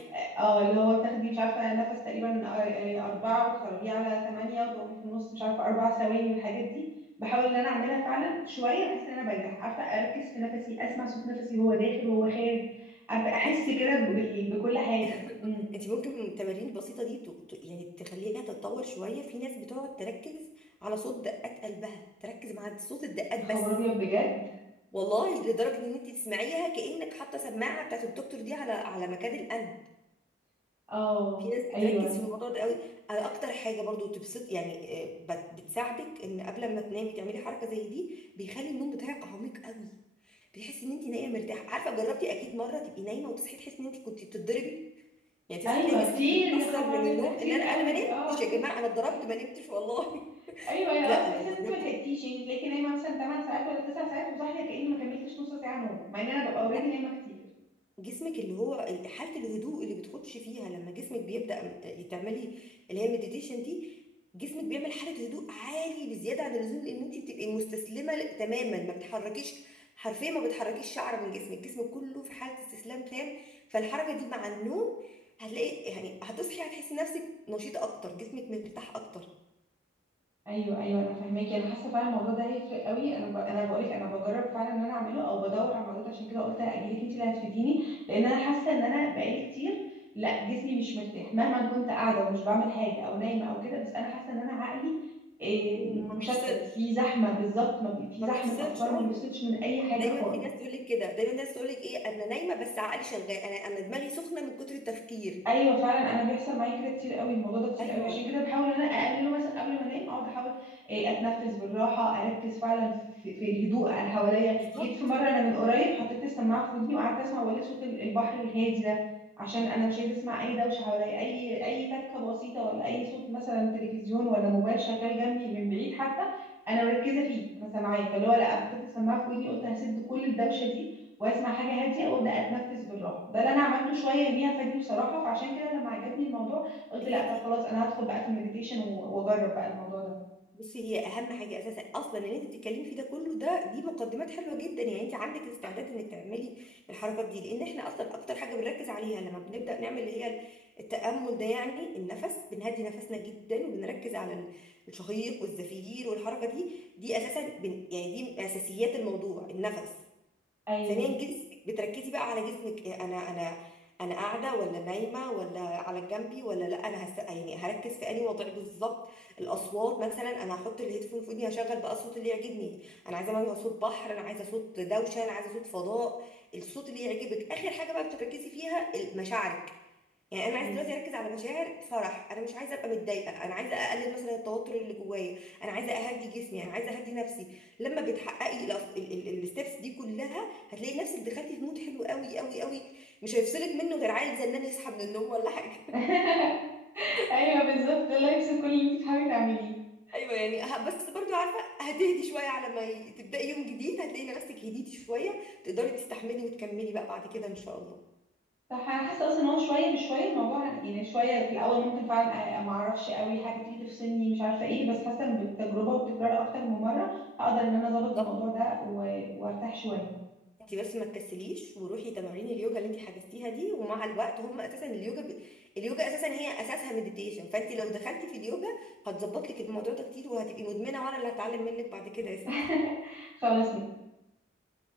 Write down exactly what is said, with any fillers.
آه، اللي هو بتاخدي مش عارفة نَفَس تقريبًا آآ آآ أربعة وتخرّجيه على تمانية وتقفي في النُص مش عارفة أربع ثواني والحاجات دي، باحاول إن أنا أعملها فعلًا شوية باحس إن أنا بانجح، عارفة أركّز في نَفَسي، أسمع صوت نَفَسي وهو داخل وهو خارج، عارفة أحس كده بال بكل حاجة. إمم. أنتِ ممكن من التمارين البسيطة دي ت ت يعني تخلّيها تتطوّر شوية، في ناس بتقعد تركّز على صوت دقات قلبها، تركّز مع صوت الدقات يا خبر بس. أبيض بجد! والله لدرجة إن أنتِ تسمعيها كإنِّك حاطة سماعة بتاعة الدكتور دي على على مكان القلب. في آه، ناس بتركّز في أيوه. الموضوع ده أوي، أنا أكتر حاجة برضه تبسط يعني آآ بت بتساعدِك إن قبل أمّا تنامي تعملي حركة زي دي، بيخلّي النوم بتاعِك عميق أوي، بتحسّي إن أنتِ نايمة مرتاحة، عارفة جرّبتِ أكيد مرّة تبقي نايمة وتصحي تحسّي إن أنتِ كنتِ بتتضربي؟ يعني تصحي تلاقي أيوه جسمِك كتير يا متكسّر خبر من أبيض ده النوم، إن كتير أنا أنا ما أوي، نمتش آه. يا جماعة أنا اتضربت ما نمتش والله. أيوه، اللي هو لأ لو تحسّي إن أنتِ ما جرّبتِ لحقتيش، يعني تلاقيكِ نايمة مثلًا تَمَن ساعات والّا تسع ساعات وصاحية كإني ما كمّلتش نُص ساعة نوم، مع إن أنا بابقى already لأ. نايمة كتير. جسمِك اللي هو ال حالة الهدوء اللي بتخُشي فيها لمّا جسمِك بيبدأ م تعملي اللي هي الmeditation دي، جسمِك بيعمل حالة هدوء عالي بزيادة عن اللزوم، لإن أنتِ بتبقي مستسلمة ل تمامًا، ما بتحرّكيش حرفيًا ما بتحرّكيش شعرة من جسمِك، جسمِك كُلّه في حالة استسلام تام، فالحركة دي مع النوم هتلاقي يعني هتصحي هتحسّي نَفْسِك نشيطة أكتر، جسمِك مرتاح أكتر. أيوه، أيوه، أنا فاهماكِ، أنا حاسة فعلًا الموضوع ده هيفرق أوي، أنا ب أنا باقول لِك أنا باجرّب فعلًا إن أنا أعمله أو بادوّر على الموضوع ده عشان كده قُلت آجي لِك أنتِ اللي هتفيديني، لإن أنا حاسة إن أنا بقى لي كتير لأ، جسمي مش مرتاح، مهمًا كنت قاعدة ومش باعمل حاجة أو نايمة أو كده، بس أنا حاسة إن أنا عقلي آآ ما مُشتّت، في بيفصلش. زحمة بالضبط، ما ب في ما زحمة بيفصلش أفكار ما آه. بيفصلش من أي حاجة دايمًا في ناس خالص. تقول لِك كده، دايمًا الناس تقول لِك إيه، أنا نايمة بس عقلي شغال، أنا أنا دماغي سخنة من كتر التفكير. أيوه فعلًا أنا بيحصل معايا كده كتير أوي، الموضوع ده كتير أوي، عشان أيوه. كده باحاول إن أنا أقلله مثلًا قبل ما أنام، أقعد أحاول آآ أتنفّس بالراحة، أركّز فعلًا في في الهدوء اللي حواليّا، جيت في بالضبط. مرّة أنا من قريب حطيت السماعة في ودني وقعدت أسمع باقول لِك صوت ال البحر الهادي ده، عشان أنا مش عايزة أسمع أي دوشة حواليّا، أي أي تَكّة بسيطة والّا أي صوت مثلًا تلفزيون والّا موبايل شغال جنبي من بعيد حتى، أنا مركّزة فيه، أنا سامعاه، فاللي هو لأ، حطيت السماعة في ودني قُلت هاسِد كل الدوشة دي وأسمع حاجة هادية وأبدأ أتنفّس بالراحة، ده اللي أنا عملته شوية يوميها فادني بصراحة، فعشان كده لمّا عجبني الموضوع قُلت هي لأ، طب دي خلاص أنا هادخل بقى في الmeditation و وأجرّب بقى الموضوع ده. بُصّي، هي أهم حاجة أساسًا أصلًا اللي أنتِ بتتكلمي فيه ده كله ده دي مقدمات حلوة جدًا، يعني أنتِ عندِك استعداد إنِّك تعملي الحركات دي، لإن إحنا أصلًا أكتر حاجة بنركّز عليها لمّا بنبدأ نعمل اللي هي التأمُّل ده يعني النَفَس، بنهدّي نَفَسنا جدًا وبنركّز على ال الشهيق والزفير والحركة دي، دي أساسًا بن يعني دي من أساسيات الموضوع، النَفَس. ثانيًا أيوه. جسمِك، بتركّزي بقى على جسمِك آآ أنا أنا أنا قاعدة والّا نايمة والّا على جنبي والّا لأ، أنا هاس يعني هاركّز في أنهي وضع بالضبط، الأصوات مثلًا أنا هاحط الheadphone في ودني هاشغّل بقى الصوت اللي يعجبني، أنا عايزة مثلًا صوت بحر، أنا عايزة صوت دوشة، أنا عايزة صوت فضاء، الصوت اللي يعجبِك، آخر حاجة بقى بتركّزي فيها ال مشاعرِك، يعني أنا عايزة دلوقتي أيوه. أركّز على مشاعر فرح، أنا مش عايزة أبقى متضايقة، أنا عايزة أقلل مثلًا التوتر اللي جوايا، أنا عايزة أهدّي جسمي، أنا عايزة أهدّي نفسي، لمّا بتحققي الأف ال ال الsteps دي كلّها هتلاقي نفسِك دخلتِ في mood حلو أوي، أوي، أوي، مش هيفصلِك منه غير عيل زنّان يصحى من النوم والّا حاجة. أيوه بالضبط، ده اللي هيفصل كل اللي أنتِ بتحاولي تعمليه. أيوه يعني ه بس برضه عارفة هتهدي شوية على ما ي تبدئي يوم جديد، هتلاقي نفسِك هديتِ شوية، تقدري تستحملي وتكمّلي بقى بعد كده إن شاء الله. صح، أنا حاسة أصلًا إن هو شوية بشوية الموضوع ه يعني شوية في الأول ممكن فعلًا آآ ما أعرفش أوي، حاجة تيجي تفصلني مش عارفة إيه، بس حاسة إن بالتجربة والتكرار أكتر من مرّة، هاقدر إن أنا أضبط بالضبط. الموضوع ده و وأرتاح شوية. أنتِ بس ما تكسليش وروحي تمارين اليوجا اللي أنتِ حجزتيها دي، ومع الوقت هم أساسًا اليوجا ب اليوجا أساسًا هي أساسها meditation، فأنتِ لو دخلتِ في اليوجا هتضبّط لِك الموضوع ده كتير وهتبقي مدمنة وأنا اللي هاتعلم منِّك بعد كده يا ستي. خلاص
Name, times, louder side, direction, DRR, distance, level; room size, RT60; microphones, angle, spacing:
voice 1, 0.1-6.9 7.2-12.6 13.1-15.7 23.5-24.3 30.9-31.5 31.7-32.2 45.6-48.6 49.1-49.2 50.7-51.2 51.7-57.4 80.5-89.8 90.1-94.9 95.4-96.4 96.8-99.1 99.4-100.3 105.4-112.9 113.2-119.0 119.4-126.3 126.7-128.6 128.9-130.9 131.2-140.2 160.7-161.0 180.6-180.8 195.9-196.6 196.9-199.7 200.1-200.2 208.7-220.1 232.5-233.8, equal, 10° right, -9 dB, 6.0 m, -30 dB
voice 2, 13.4-14.2 15.0-15.4 15.7-20.5 20.8-23.6 24.9-29.7 31.4-39.9 40.5-44.7 45.5-46.2 46.5-50.2 50.6-50.7 51.0-51.3 51.6-51.7 56.7-56.8 58.0-64.0 64.3-74.9 75.4-79.3 95.8-96.6 98.2-99.2 100.0-105.4 107.8-108.2 114.6-114.9 119.9-120.1 137.0-137.4 140.5-159.8 160.9-161.4 161.6-163.6 164.0-179.6 180.3-195.8 197.1-197.3 200.1-208.0 218.1-218.3 220.7-232.4, left 1 dB, 5° left, -2 dB, 2.3 m, -35 dB
21.0 x 13.5 x 2.8 m, 0.90 s
head